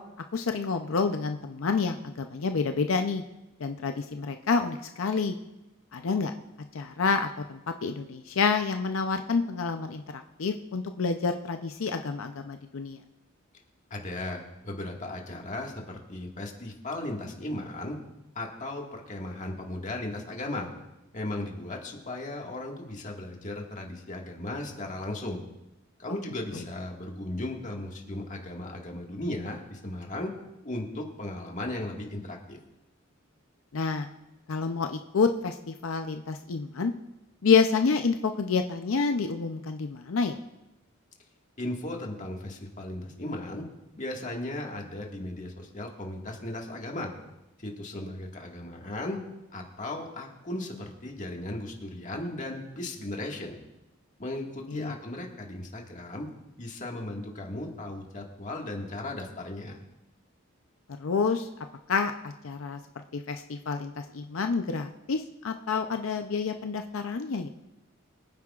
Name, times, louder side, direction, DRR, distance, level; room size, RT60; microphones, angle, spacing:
voice 1, 0.3-3.2 3.6-5.3 5.9-6.3 6.7-10.0 10.4-13.0 26.1-26.2 26.5-26.6 33.7-34.1 34.5-36.9 37.4-40.4 54.7-54.9 61.0-61.5 61.9-62.8 63.1-67.5, left 4 dB, 90° left, 6 dB, 0.6 m, -28 dB
voice 2, 13.9-18.0 18.4-20.7 21.1-25.4 26.0-30.3 30.6-32.6 41.6-43.6 44.0-47.1 47.6-49.2 49.5-53.6 54.2-56.3 56.6-59.8, left 1 dB, 40° left, 0 dB, 1.7 m, -36 dB
23.0 x 9.5 x 2.4 m, 0.95 s
head